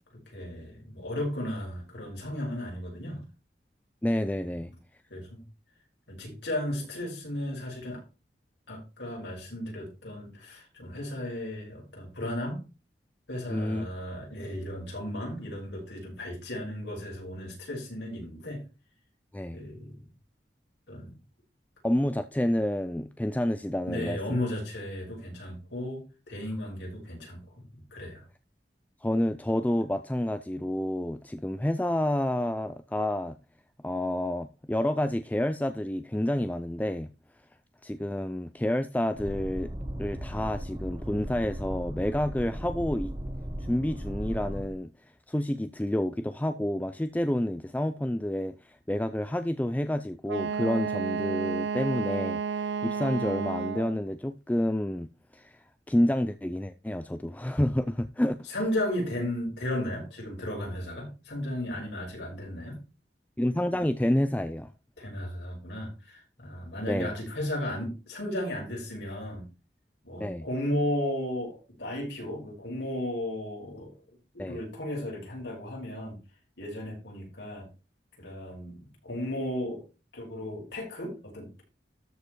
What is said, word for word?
그렇게 뭐 어렵거나 그런 성향은 아니거든요. 네네네. 그래서 직장 스트레스는 사실은 아까 말씀드렸던 좀 회사의 어떤 불안함, 음, 회사의 이런 전망 이런 것들이 좀 밝지 않은 것에서 오는 스트레스는 있는데 네. 그 어떤 업무 자체는 괜찮으시다는 네, 업무 말씀. 자체도 괜찮고 대인 관계도 괜찮고 그래요. 저는, 저도 마찬가지로 지금 회사가, 어, 여러 가지 계열사들이 굉장히 많은데, 지금 계열사들을 다 지금 본사에서 매각을 하고 있- 준비 중이라는 소식이 들려오기도 하고, 막 실제로는 이제 사모펀드에 매각을 하기도 해가지고, 그런 점들 때문에 입사한 지 얼마 안 되었는데 조금 긴장되긴 해요, 저도. 상장이 된, 되었나요? 지금 들어간 회사가? 상장이 아니면 아직 안 됐나요? 지금 상장이 된 회사예요. 된 회사구나. 아, 만약에 네, 아직 회사가 안, 상장이 안 됐으면 뭐 네, 공모 아이피오 네, 공모를 통해서 이렇게 한다고 하면 예전에 보니까 그런 공모 쪽으로 테크 어떤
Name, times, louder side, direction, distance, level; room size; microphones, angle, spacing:
voice 1, 0.3-3.2 5.1-5.4 6.1-8.0 8.7-12.6 13.3-18.6 19.5-19.9 20.9-21.2 23.9-28.2 58.5-62.8 65.0-69.4 70.0-76.2 76.6-77.7 78.2-78.8 79.0-79.8 80.1-81.7, left 1 dB, 90° left, 6.2 m, -35 dB
voice 2, 4.0-4.7 13.5-13.9 19.3-19.6 21.8-24.2 29.0-33.4 33.8-37.1 37.8-39.7 40.0-43.1 43.6-44.9 45.3-58.4 63.4-64.7 66.9-67.1 70.2-70.5 74.4-74.6, left 1 dB, 10° left, 0.4 m, -29 dB
sound 1, 39.2-44.7, right 1 dB, 25° right, 1.2 m, -37 dB
Wind instrument woodwind instrument, 50.3-54.0, right 6 dB, 85° right, 0.5 m, -31 dB
13.0 x 5.0 x 4.7 m
head